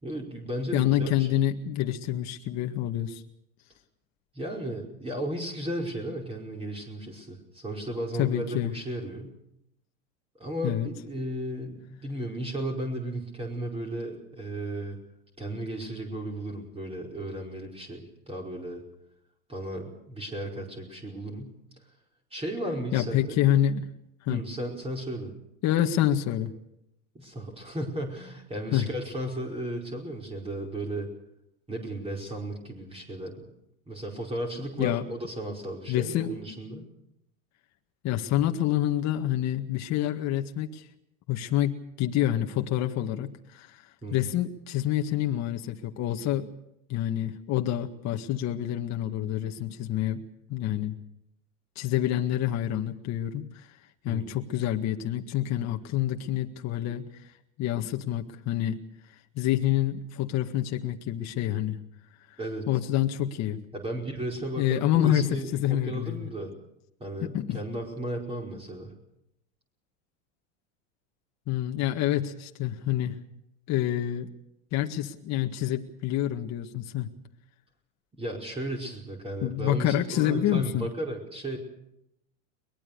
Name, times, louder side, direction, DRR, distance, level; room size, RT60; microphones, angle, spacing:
voice 1, 0.0-1.4 4.3-9.3 10.4-15.0 15.4-18.8 19.5-21.5 22.3-23.4 24.3-25.3 27.1-31.1 31.7-33.4 33.9-36.9 44.0-44.3 54.1-54.4 62.4-62.7 63.7-66.5 67.0-68.9 78.2-81.6, right 1 dB, 15° right, 0 dB, 5.0 m, -35 dB
voice 2, 0.7-3.2 8.2-8.7 10.6-10.9 22.9-23.9 24.2-24.4 25.6-26.5 28.7-28.9 34.8-35.0 35.9-36.3 38.0-40.9 41.3-43.8 44.1-46.5 46.9-50.2 50.5-51.0 51.8-53.7 54.0-57.3 57.6-58.8 59.4-61.8 62.3-62.4 62.7-63.6 64.6-66.2 67.2-67.6 71.5-73.2 73.7-74.3 74.7-77.1 79.4-80.9, left 12 dB, 45° left, 4 dB, 1.9 m, -27 dB
22.5 x 21.0 x 6.8 m, 0.79 s
supercardioid pair, 110°, 39 cm